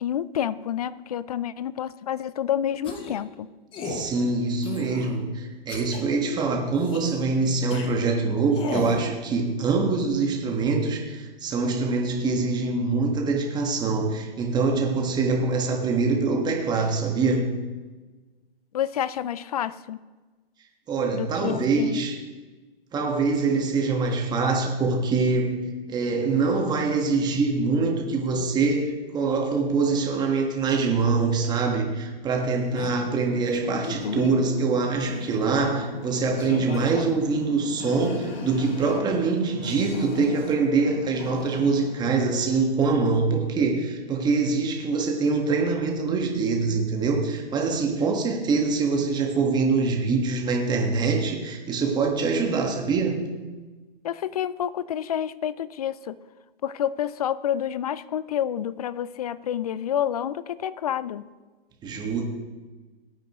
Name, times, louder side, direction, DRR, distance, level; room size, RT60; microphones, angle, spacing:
voice 1, 0.0-3.5 18.7-20.0 21.1-22.1 54.0-56.2 56.6-61.2, left 10 dB, 40° left, 18 dB, 0.4 m, -29 dB
sound 1, 2.8-3.2 3.7-4.1 4.6-5.2 5.7-6.0 6.8-7.1 7.7-7.9 8.5-9.0, left 4 dB, 15° left, 1.1 m, -34 dB
voice 2, 3.8-17.6 20.9-22.2 22.9-53.2 61.8-62.2, right 4 dB, 15° right, 1 dB, 1.5 m, -24 dB
sound 2, 32.7-42.4, left 3 dB, 75° left, 1.8 m, -36 dB
17.5 x 9.2 x 3.1 m, 1.3 s
hypercardioid pair, 140°, 31 cm